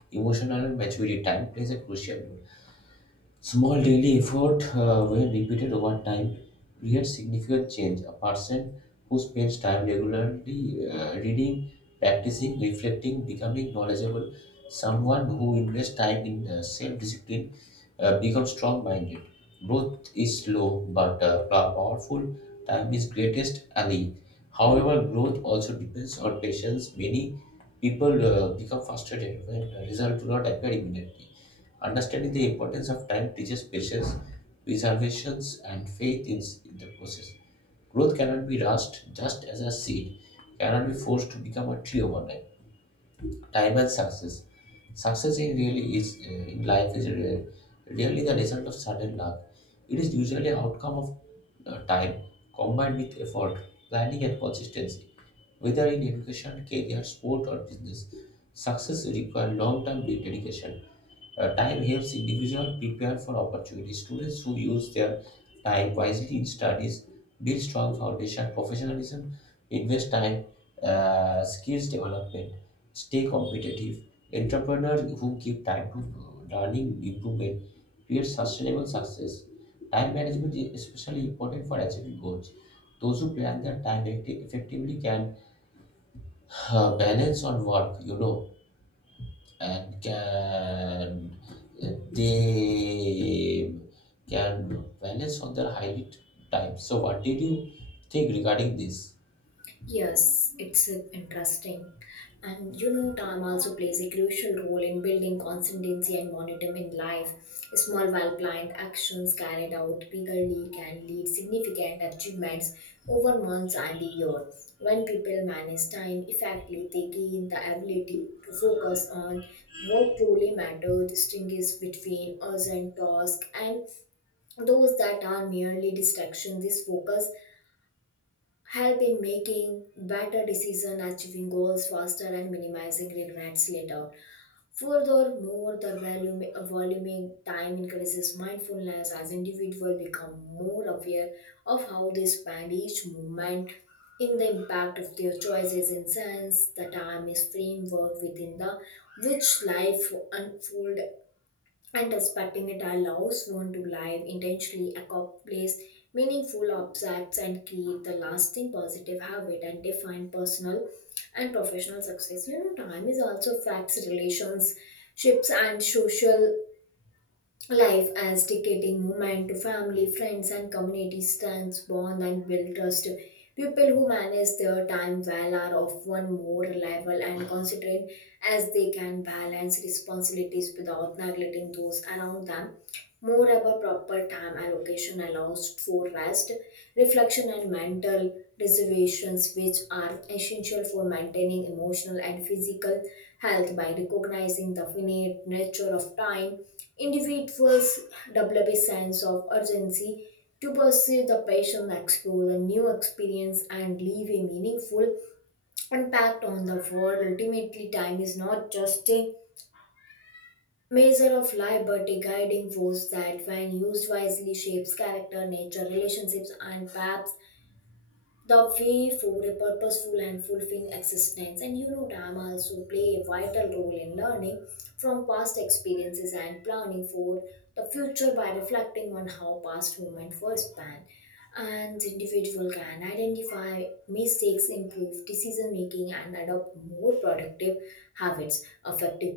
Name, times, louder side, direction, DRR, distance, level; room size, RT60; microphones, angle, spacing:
voice 1, 0.1-2.6 3.4-6.4 6.8-8.7 9.1-11.6 12.0-19.2 19.6-24.1 24.5-27.3 27.8-31.5 31.8-34.3 34.7-37.3 37.9-42.4 43.2-44.4 45.0-47.5 47.9-49.4 49.9-51.3 51.7-52.2 52.5-53.6 53.9-55.0 55.6-58.2 58.6-60.8 61.3-65.4 65.6-67.0 67.4-69.3 69.7-70.4 70.8-72.5 72.9-74.0 74.3-77.6 78.1-79.6 79.9-82.4 83.0-85.3 86.5-88.4 89.6-93.8 94.3-96.0 96.5-97.8 98.1-99.1 119.4-120.0, left 1 dB, 25° left, 0 dB, 0.9 m, -28 dB
voice 2, 99.9-114.4 114.8-123.8 124.6-127.3 128.7-134.5 134.8-143.8 144.2-151.1 151.9-160.9 161.2-166.6 167.7-182.7 182.9-188.3 188.6-196.5 197.0-200.2 200.6-205.1 205.9-209.3 209.7-210.5 210.9-217.3 218.4-224.6 225.0-227.4 227.8-239.3, left 2 dB, 60° left, 2 dB, 0.7 m, -28 dB
4.7 x 2.7 x 2.9 m, 0.42 s
head